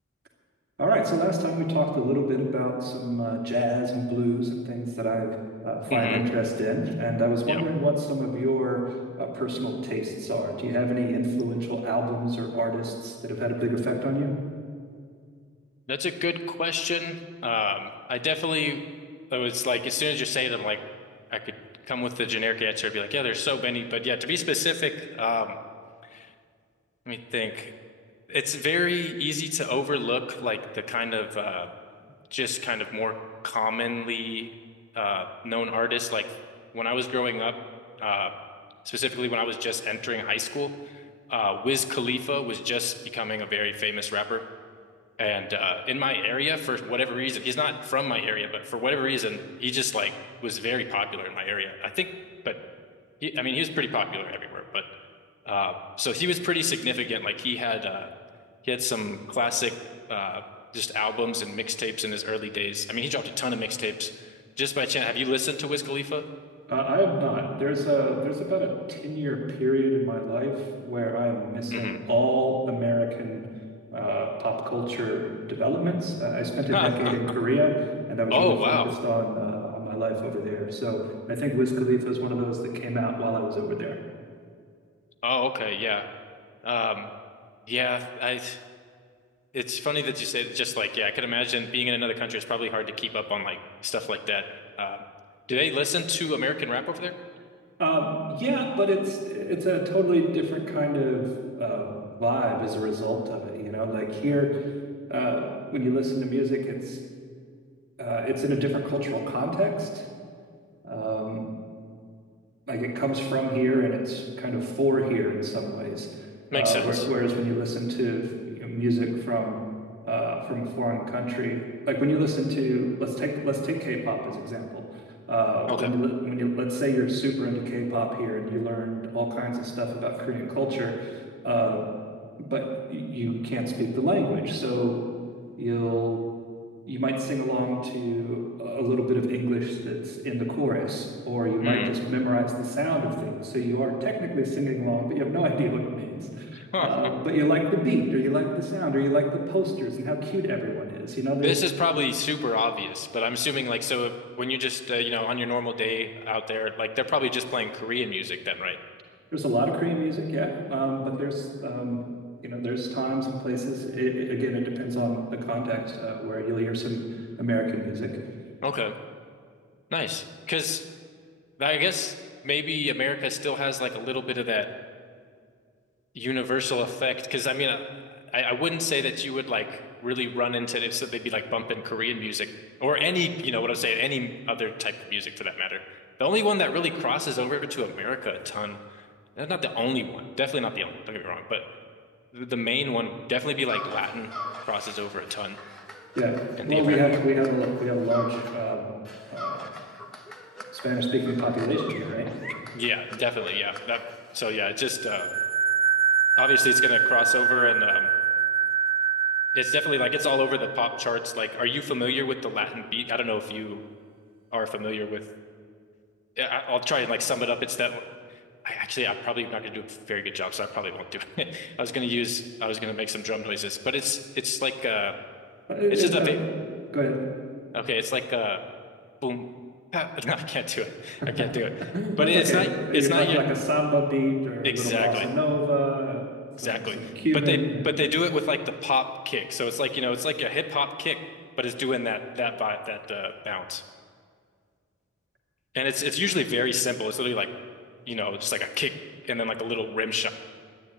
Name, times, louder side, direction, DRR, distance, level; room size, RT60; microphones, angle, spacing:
voice 1, 0.8-5.4 5.6-8.8 9.2-14.3 66.7-73.4 73.9-77.7 78.1-78.8 79.0-81.0 81.3-84.0 97.8-101.2 101.6-104.7 105.1-107.0 108.0-110.0 110.8-111.5 112.7-116.1 116.5-118.3 118.6-119.6 120.0-124.8 125.3-131.9 132.4-135.0 135.6-136.2 136.9-151.6 159.3-162.0 162.4-168.1 196.2-196.4 196.7-198.9 199.3-199.6 200.7-202.3 225.7-226.5 226.9-227.2 231.9-236.3 236.6-237.9, right 1 dB, 55° right, 2 dB, 2.3 m, -26 dB
voice 2, 5.9-6.2 7.5-7.6 15.9-18.8 19.3-20.8 21.3-21.5 21.9-25.6 26.1-26.3 27.1-27.7 28.3-31.7 32.3-33.1 33.4-34.5 34.9-36.2 36.7-37.5 38.0-38.3 38.9-41.0 41.3-44.4 45.2-50.1 50.4-52.1 52.4-52.5 53.2-54.8 55.5-58.1 58.6-59.7 60.1-60.4 60.7-66.2 71.7-72.0 76.7-77.2 78.3-79.0 85.2-86.1 86.6-87.1 87.7-88.6 89.5-93.6 93.8-94.4 94.8-95.0 95.5-97.1 116.5-117.1 125.7-125.9 141.6-141.9 146.5-147.1 151.4-158.8 168.6-169.0 169.9-170.8 171.6-172.1 172.4-174.7 176.1-177.9 178.3-182.5 182.8-189.0 189.4-191.7 192.3-194.3 194.7-195.6 196.6-197.0 202.7-204.0 204.3-205.3 206.4-208.1 209.5-213.8 214.5-215.2 216.4-218.0 218.6-225.1 225.9-226.4 227.7-228.6 229.2-229.5 229.9-231.7 232.2-232.7 232.9-233.4 234.6-235.3 236.5-237.1 237.5-241.2 241.6-243.8 245.7-247.5 248.1-248.9 249.2-250.3, left 4 dB, 40° left, 11 dB, 0.8 m, -28 dB
sound 1, 193.7-198.7 199.0-204.6, left 1 dB, ahead, 1.0 m, -40 dB
sound 2, 204.9-211.3, right 8 dB, 30° right, 1.2 m, -24 dB
12.0 x 10.0 x 9.9 m, 2.1 s
head